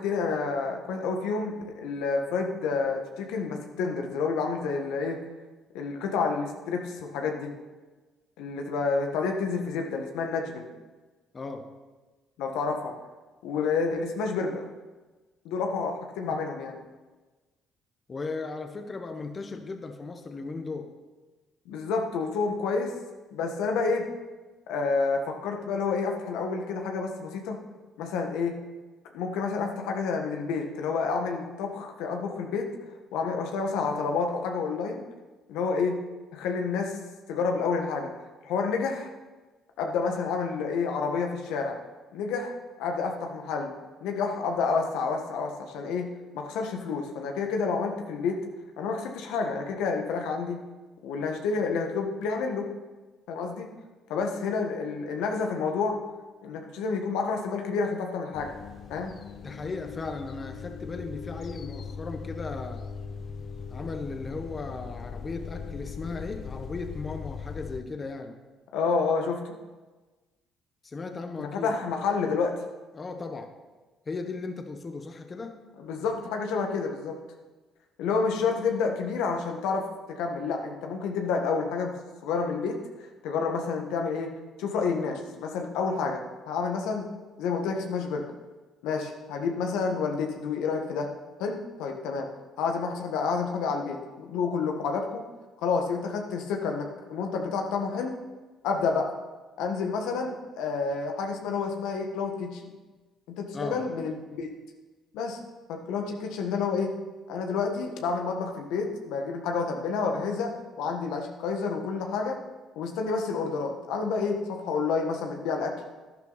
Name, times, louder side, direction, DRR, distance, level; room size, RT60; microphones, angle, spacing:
voice 1, 0.0-5.2 5.7-7.5 8.4-10.7 12.4-12.9 13.4-14.6 15.4-16.7 21.7-22.9 23.3-24.1 24.7-27.6 28.0-28.5 29.1-32.7 33.1-35.0 35.5-36.0 36.3-37.0 37.3-38.1 38.4-39.1 39.8-41.8 42.1-42.5 42.8-43.7 44.0-48.4 48.8-50.6 51.0-52.7 53.3-53.7 54.1-56.0 56.4-58.5 58.9-59.1 68.7-69.5 71.4-72.5 75.8-77.1 78.0-82.0 82.2-82.8 83.2-84.3 84.6-87.1 87.4-88.3 88.8-91.1 91.4-92.3 92.6-95.2 95.6-98.1 98.6-99.1 99.6-102.7 103.3-104.5 105.1-105.4 105.7-106.9 107.3-112.4 112.7-115.7, left 4 dB, 85° left, 3 dB, 1.4 m, -29 dB
voice 2, 11.3-11.7 18.1-21.0 59.4-62.8 63.7-68.4 70.8-71.8 72.9-73.5 74.1-75.6 103.5-103.9, left 3 dB, 35° left, 6 dB, 1.1 m, -36 dB
sound 1, 58.3-67.8, left 6 dB, 50° left, 0.6 m, -40 dB
11.5 x 10.5 x 4.1 m, 1.3 s
supercardioid pair, 80°, 0 cm